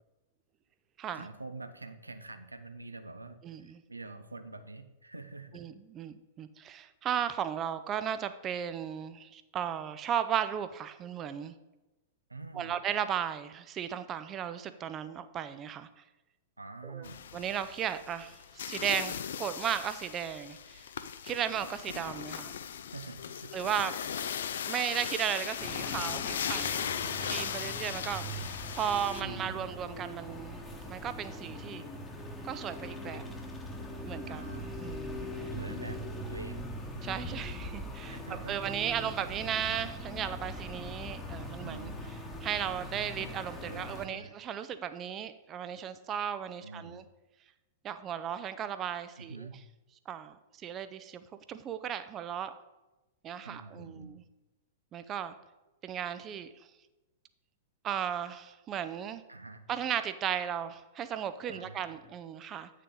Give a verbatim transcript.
ค่สังะ คมแบบแข่ง แข่งขันกัน มันมีแต่แบบว่า อืม มีแต่แบบคนแบบนี้ อืม ๆ ๆ ถ้าของเราก็น่าจะเป็น เอ่อ ชอบวาดรูปค่ะ มันเหมือน อืเหมือนเราได้ม ระบายสีต่าง ๆ ที่เรารู้สึกตอนนั้นออกไป เงี้ยค่ะ อ๋เออ อ วันนี้เราเครียด อะ สีแดง โกรธมาก ก็สีแดง คิดอะไรไม่ออกก็สีดำ เงี้ยค่ะ อืม หรือว่าไม่ได้คิดอะไรเลย ก็สีขาว สีครีมไปเรื่อย ๆ มันก็ พอมันมารวม ๆ กัน มัน มันก็เป็นสีที่ก็สวยไปอีกแบบเหมือนกัน อืม ใช่ ๆ แบบ เออ วันนี้อารมณ์แบบนี้นะ ฉันอยากระบายสีนี้ เออ มันเหมือนให้เราได้ลิสต์อารมณ์ตัวเองว่า เออ วันนี้ฉันรู้สึกแบบนี้ เออ วันนี้ฉันเศร้า วันนี้ฉันอยากหัวเราะ ฉันก็ระบายสอืี อฮึ อ่า สีอะไรดี สีชมพู ชมพูก็ได้ หัวเราะ เงี้ยคค่ระับ อืม มันก็เป็นงานที่ อ่า เหมือนอะฮะ พัฒนาจิตใจเราให้สงบขึ้นแล้วกัน อืม ค่ะ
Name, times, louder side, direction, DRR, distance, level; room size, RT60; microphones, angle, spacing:
voice 1, 1.1-5.6 12.3-12.8 16.6-17.2 22.9-23.5 29.2-29.7 34.2-34.8 35.2-36.7 38.0-39.1 41.3-42.1 43.6-44.3 46.6-47.1 49.2-49.6 53.4-54.2 59.3-59.6 61.5-62.0, right 3 dB, 80° right, 9 dB, 0.6 m, -46 dB
voice 2, 3.4-3.8 5.5-11.5 12.5-15.9 16.8-20.8 21.2-22.6 23.5-24.0 24.7-26.9 27.2-30.6 30.9-31.8 32.4-33.3 33.9-35.3 37.0-41.9 42.4-47.0 47.8-49.5 50.1-52.5 53.2-54.2 54.9-55.4 55.8-56.5 57.8-59.2 59.7-62.7, right 9 dB, 25° right, 12 dB, 0.5 m, -35 dB
sound 1, 17.0-29.2, left 8 dB, 60° left, 0.4 m, -38 dB
sound 2, 25.6-44.1, left 1 dB, 10° left, 1.1 m, -41 dB
9.0 x 6.5 x 3.8 m, 1.1 s
figure-of-eight pair, 100°, 0 cm